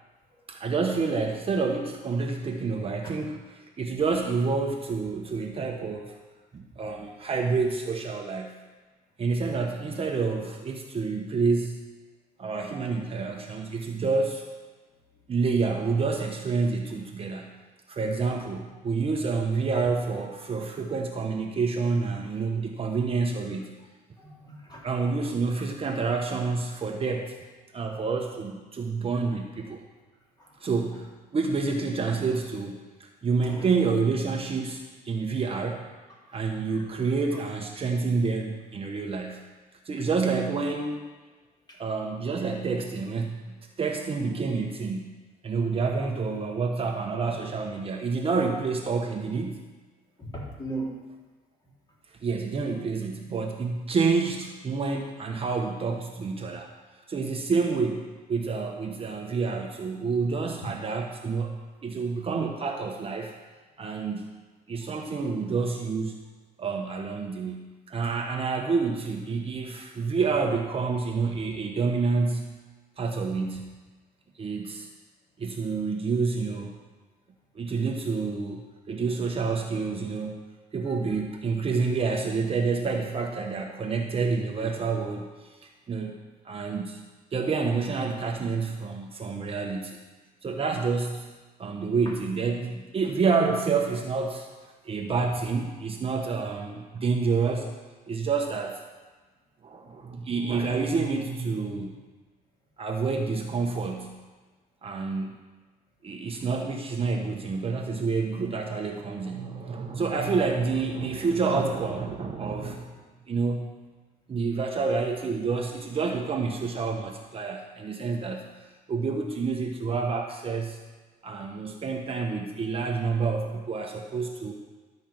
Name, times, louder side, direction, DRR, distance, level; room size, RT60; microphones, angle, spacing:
voice 1, 0.5-6.2 6.5-8.6 9.2-11.8 12.4-14.4 15.3-17.5 17.9-23.7 24.8-27.4 27.7-29.8 30.6-35.9 36.3-39.4 39.8-41.1 41.8-45.1 45.4-49.6 52.2-56.7 57.1-63.3 63.8-64.3 64.7-66.2 66.6-72.5 73.0-73.7 74.4-74.9 75.4-76.7 77.5-80.4 80.7-86.1 86.4-87.0 87.3-90.0 90.4-91.3 91.6-97.7 98.1-98.8 99.6-102.0 102.8-104.2 104.8-105.3 106.0-112.9 113.3-113.7 114.3-118.5 118.9-120.8 121.2-124.5, right 4 dB, 35° right, 2 dB, 1.1 m, -28 dB
voice 2, 24.2-24.8 33.4-33.7 36.7-36.8 37.3-37.4 50.2-50.9 81.1-81.2 92.1-92.2, right 2 dB, 25° left, -4 dB, 3.6 m, -37 dB
12.5 x 5.4 x 7.6 m, 1.3 s
cardioid pair, 110°, 17 cm